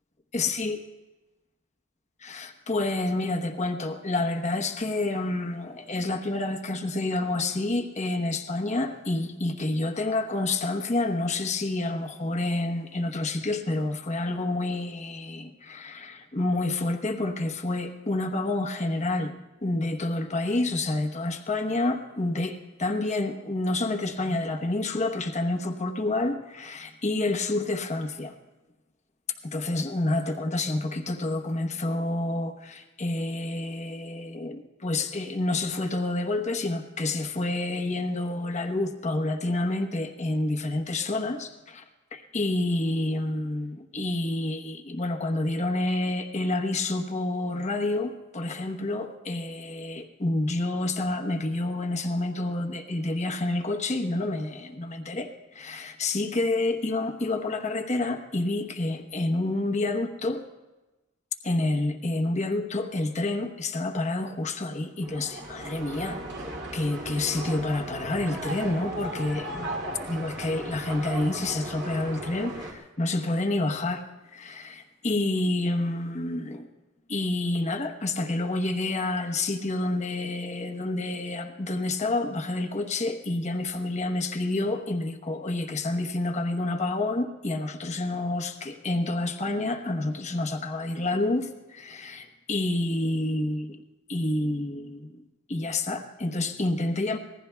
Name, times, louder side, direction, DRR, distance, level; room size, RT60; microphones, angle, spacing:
voice 1, 0.3-0.8 2.2-19.3 19.6-28.3 29.4-41.8 42.1-60.4 61.4-66.2 66.7-69.8 70.1-74.0 74.3-76.7 77.1-93.8 94.1-95.2 95.5-97.2, left 2 dB, 35° left, 4 dB, 1.0 m, -28 dB
sound 1, 65.0-72.7, right 1 dB, 55° right, 2.7 m, -36 dB
26.0 x 19.5 x 2.3 m, 1.1 s
head